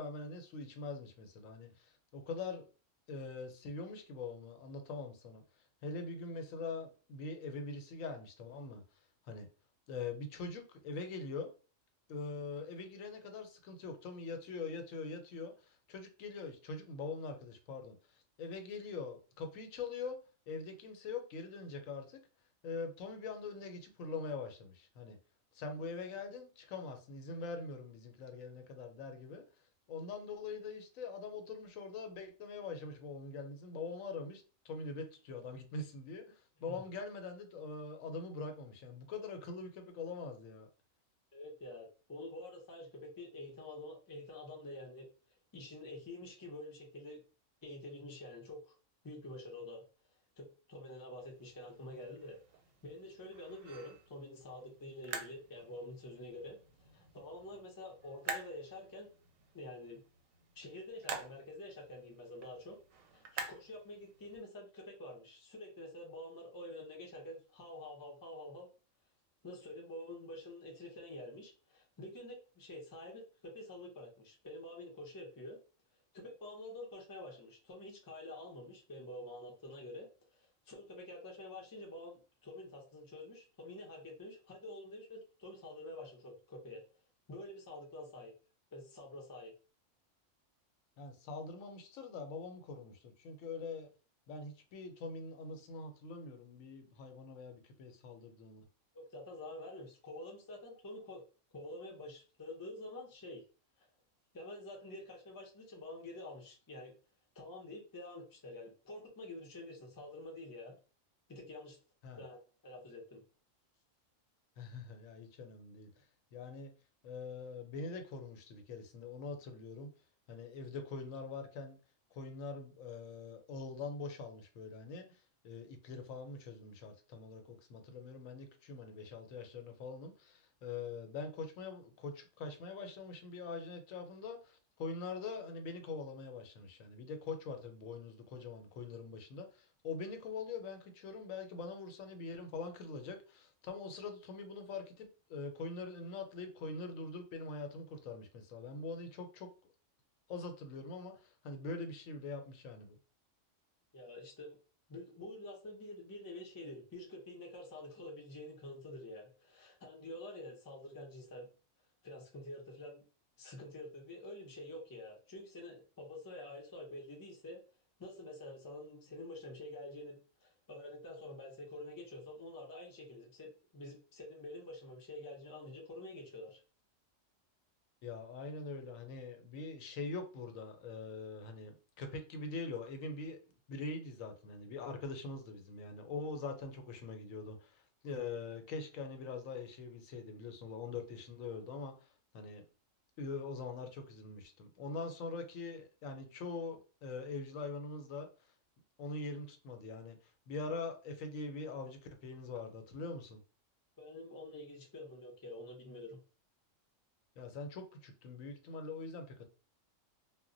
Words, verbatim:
rağmen hani su içmezmiş mesela. Hani o kadar e, seviyormuş ki babamı, anlatamam sana. Hele bir gün mesela bir eve birisi gelmiş, tamam mı? Hani e, bir çocuk eve geliyor. E, eve girene kadar sıkıntı yok. Tommy yatıyor yatıyor yatıyor. Çocuk geliyor. Çocuk mu? Babamın arkadaşı, pardon. Eve geliyor. Kapıyı çalıyor. Evde kimse yok. Geri dönecek artık. E, Tommy bir anda önüne geçip hırlamaya başlamış. Hani sen bu eve geldin, çıkamazsın. İzin vermiyorum bizimkiler gelene kadar der gibi. Ondan dolayı da işte adam oturmuş orada beklemeye başlamış babamın gelmesini. Babamı aramış. Tommy nöbet tutuyor adam gitmesin diye. Babam gelmeden de e, adamı bırakmamış yani. Bu kadar akıllı bir köpek olamazdı ya. Evet ya. Bu, bu arada sadece köpek değil, eğiten adam, eğiten adam da yani işinin ehliymiş ki böyle bir şekilde eğitebilmiş yani. Çok büyük bir başarı o da. Tommy'den bahsetmişken aklıma geldi de. Benim de şöyle bir anı biliyorum. Tommy'nin sadıklığıyla ilgili, yani babamın sözüne göre. Babamlar mesela Ortaya'da yaşarken, yani şehirde yaşarken, merkezde yaşarken diyeyim mesela daha çok. Koşu yapmaya gittiğinde mesela bir köpek varmış. Sürekli mesela babamlar o evin önüne geçerken hav hav hav hav hav hav, nasıl söyleyeyim, babamın başının etini falan yermiş. Bir gün de şey, sahibi köpeği sallık bırakmış. Benim babam yine koşu yapıyor. Köpek babamlara doğru koşmaya başlamış. Tommy hiç kayla almamış benim babama anlattığına göre. Sonra köpek yaklaşmaya başlayınca babam Tommy'nin tasmasını çözmüş. Tommy yine hareket etmemiş. Hadi oğlum demiş ve Tommy saldırmaya başlamış o köpeğe. Böyle bir sadıklığa sahip ve sabra sahip. Yani saldırmamıştır da babamı korumuştur. Çünkü öyle, ben hiçbir Tommy'nin anısını hatırlamıyorum bir hayvana veya bir köpeğe saldırdığını. Yok, zaten zarar vermemiş. Kovalamış zaten. Tommy ko kovalamaya başladığı zaman şey, hemen zaten diğeri kaçmaya başladığı için babam geri almış. Yani tamam deyip devam etmişler yani. Korkutma gibi düşünebilirsin. Saldırma değil ya. Bir tek yanlış telaffuz ettim. Ya hiç önemli değil. Yani e, beni de korumuştu bir keresinde. Onu hatırlıyorum. Hani evde koyunlar varken koyunlar e, ağıldan boşalmış böyle hani. E, ipleri falan mı çözülmüş artık, tam olarak o kısmı hatırlamıyorum. Ben de küçüğüm, hani beş altı yaşlarında falanım. E, ben koşmaya koçup kaçmaya başlamışım bir ağacın etrafında. Koyunlar da hani beni kovalamaya başlamış yani. Bir de koç var tabii, boynuzlu kocaman koyunların başında. O beni kovalıyor, ben kaçıyorum. Belki bana vursa hani bir yerim falan kırılacak. Tam o sırada Tommy bunu fark edip e, koyunların önüne atlayıp koyunları durdurup benim hayatımı kurtarmış mesela. Ben bu anıyı çok çok az hatırlıyorum ama hani böyle bir şey bile yapmış yani bu. Ya işte bu aslında bir, bir nevi şeydir. Bir köpeğin ne kadar sağlıklı olabileceğinin kanıtıdır ya. Hani diyorlar ya, saldırgan cinsler falan sıkıntı yaratır falan, sıkıntı yaratır diye, öyle bir şey yok ya. Çünkü senin babası veya ailesi olarak belli değilse, nasıl mesela sana, senin başına bir şey geleceğini öğrendikten sonra ben seni korumaya geçiyorsam, onlar da aynı şekilde biz, senin benim başıma bir şey geleceğini anlayınca korumaya geçiyorlar. Ya aynen öyle, hani bir şey yok burada. Ee, hani köpek gibi değil, o evin bir bireyiydi zaten, hani bir arkadaşımızdı bizim yani, o zaten çok hoşuma gidiyordu. Ee, keşke hani biraz daha yaşayabilseydi, biliyorsun o on dört yaşında öldü ama hani e, o zamanlar çok üzülmüştüm. Ondan sonraki yani çoğu e, evcil hayvanımız da onun yerini tutmadı yani. Bir ara Efe diye bir avcı köpeğimiz vardı, hatırlıyor musun? Benim onunla ilgili hiçbir anım yok ya, onu bilmiyorum. Ya sen çok küçüktün büyük ihtimalle, o yüzden pek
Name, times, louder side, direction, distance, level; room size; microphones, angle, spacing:
voice 1, 0.0-2.6 3.1-5.4 5.8-8.8 9.3-9.5 9.9-11.5 12.1-18.0 18.4-20.2 20.5-22.2 22.6-25.2 25.5-29.4 29.9-40.7 91.0-93.9 94.3-98.7 112.0-112.2 114.6-115.9 116.3-116.7 117.0-119.9 120.3-121.8 122.1-149.5 150.3-152.9 178.0-183.4 183.7-192.1 192.3-192.6 193.2-198.3 199.0-200.2 200.5-203.4 207.4-209.4, left 3 dB, 90° left, 1.0 m, -43 dB
voice 2, 41.3-45.1 45.5-47.2 47.6-48.7 49.0-49.8 50.4-52.4 52.8-56.6 56.9-59.1 59.5-60.0 60.5-62.8 63.1-68.7 69.4-75.6 76.1-86.8 87.3-88.3 88.7-89.5 98.9-101.2 101.5-103.5 103.8-103.9 104.3-106.9 107.3-110.8 111.3-111.8 112.2-113.2 153.9-154.6 154.9-161.5 162.0-163.0 163.4-167.6 168.0-176.6 204.0-206.2, left 1 dB, 25° left, 0.4 m, -48 dB
sound 1, 51.2-64.4, right 4 dB, 90° right, 1.0 m, -49 dB
2.2 x 2.1 x 3.7 m
omnidirectional pair, 1.3 m